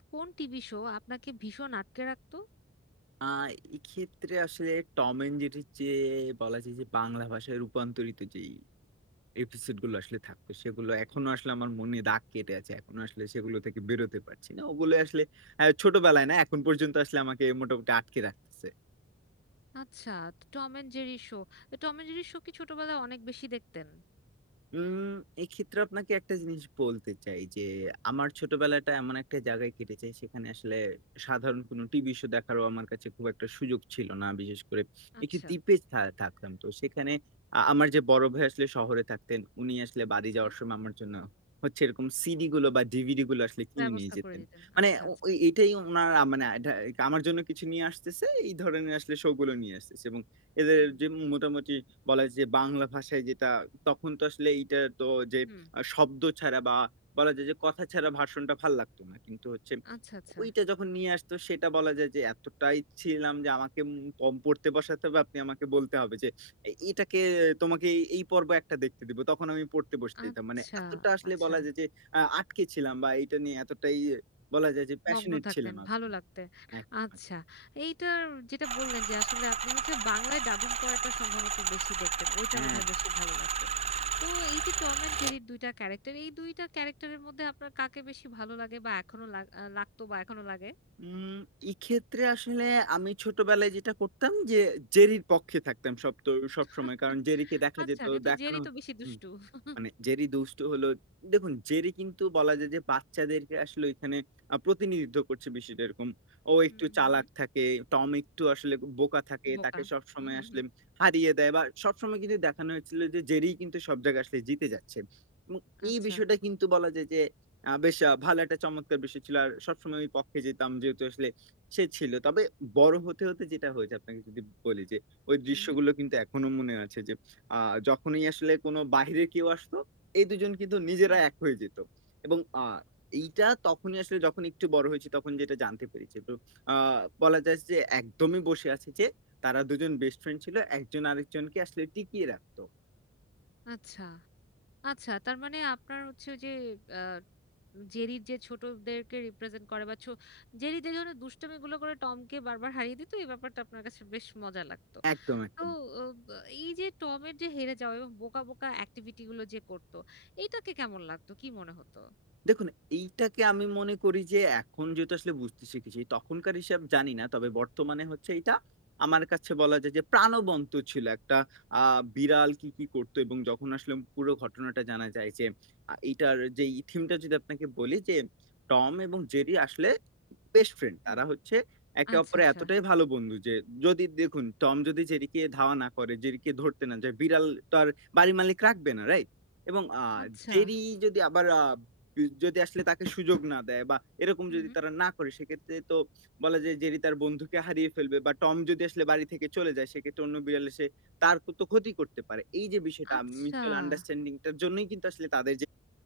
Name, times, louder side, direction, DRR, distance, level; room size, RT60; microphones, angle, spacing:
voice 1, 0.0-2.5 19.7-24.0 35.1-35.6 40.3-40.5 43.8-45.1 50.8-50.9 55.5-55.7 59.8-60.5 70.2-71.7 75.1-90.7 96.8-96.9 97.4-99.9 107.0-107.3 109.5-109.9 110.2-110.6 115.8-116.2 125.5-125.7 131.0-131.2 143.7-144.2 144.8-147.2 147.7-154.8 155.2-155.3 155.6-162.1 181.1-181.2 182.1-182.7 190.1-190.7 194.5-194.7 203.1-204.0, left 3 dB, 55° left, 4.6 m, -39 dB
voice 2, 3.2-8.6 9.4-14.2 14.5-15.3 15.6-18.3 24.7-29.7 30.0-32.9 33.2-34.9 35.2-37.2 37.5-41.3 41.6-44.4 44.8-50.2 50.6-55.5 55.7-56.9 57.2-59.8 60.4-62.3 62.6-70.7 71.0-74.2 74.5-75.9 76.7-76.8 82.5-82.8 91.0-98.7 99.0-99.2 99.8-101.0 101.2-104.2 104.5-106.1 106.5-110.7 111.0-115.1 115.5-117.3 117.6-121.3 121.7-125.0 125.3-127.2 127.5-129.8 130.1-131.9 132.2-132.8 133.1-136.4 136.7-139.1 139.4-142.7 155.0-155.7 162.5-168.6 169.0-171.5 171.7-175.5 175.9-178.3 178.7-180.0 180.5-181.6 182.0-189.3 189.7-191.8 192.2-196.1 196.4-200.9 201.2-201.4 201.7-205.7, right 3 dB, 80° right, 2.1 m, -29 dB
sound 1, 78.6-85.4, right 7 dB, 30° right, 1.6 m, -32 dB
Door, 192.5-193.7, right 1 dB, 60° right, 1.5 m, -42 dB
open air
head